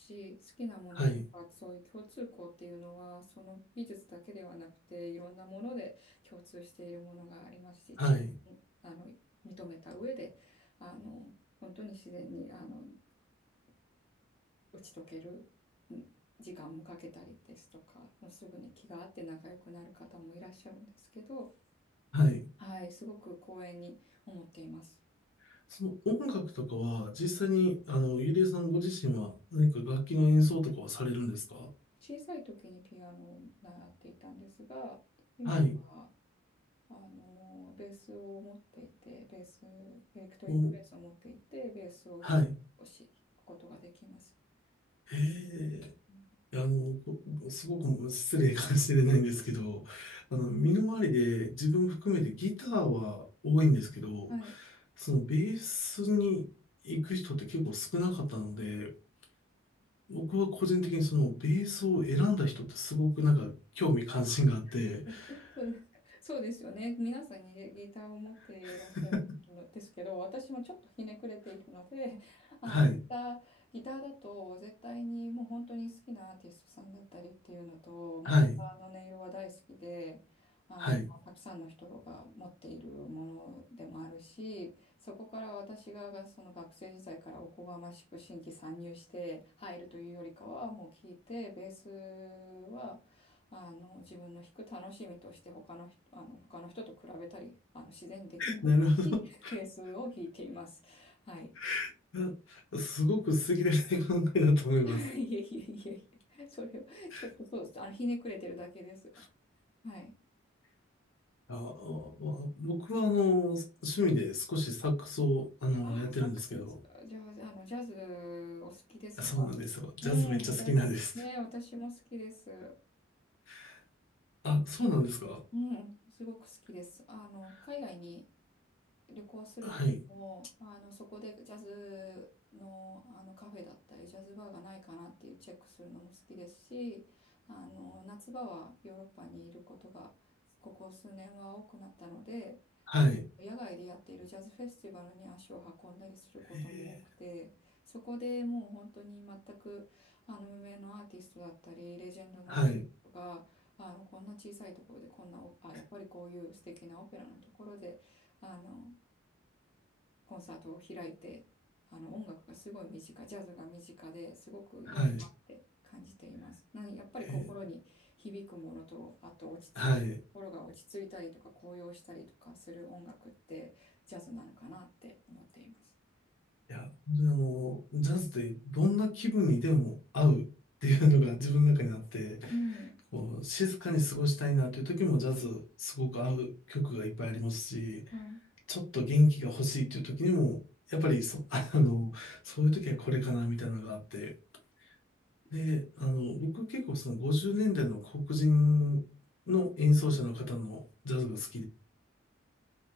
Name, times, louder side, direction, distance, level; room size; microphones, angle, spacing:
voice 1, 0.0-1.1 1.3-8.2 8.4-8.6 8.8-9.1 9.4-11.3 11.6-13.0 14.7-15.5 15.9-16.1 16.4-21.5 22.6-25.0 32.0-35.0 35.4-36.1 36.9-42.3 42.8-43.1 43.5-44.3 46.1-46.3 54.3-54.5 65.1-69.2 69.5-99.2 99.5-101.5 104.9-109.3 109.8-110.1 115.8-119.5 120.0-122.8 125.5-128.3 129.1-129.8 130.1-140.1 140.6-142.6 143.4-152.7 153.1-158.9 160.3-161.4 161.9-169.7 170.3-175.9 182.5-182.9 188.1-188.4, left 1 dB, 30° left, 0.7 m, -45 dB
voice 2, 8.0-8.3 22.1-22.4 25.8-31.7 35.5-35.7 40.5-40.7 42.2-42.5 45.1-45.9 46.5-54.3 55.0-56.4 56.8-58.9 60.1-65.3 68.6-69.2 72.7-73.0 78.2-78.6 80.8-81.0 98.4-99.2 101.6-105.0 107.1-107.2 111.5-116.7 119.2-119.7 120.0-121.1 123.5-123.8 124.4-125.4 129.6-130.0 142.9-143.2 146.5-146.9 152.5-152.8 164.9-165.2 167.3-167.4 169.8-170.2 176.7-180.4 180.8-182.5 183.1-188.0 188.7-190.6 190.9-194.3 195.5-199.0 199.5-201.6, left 2 dB, 75° left, 0.8 m, -30 dB
2.9 x 2.4 x 2.2 m
head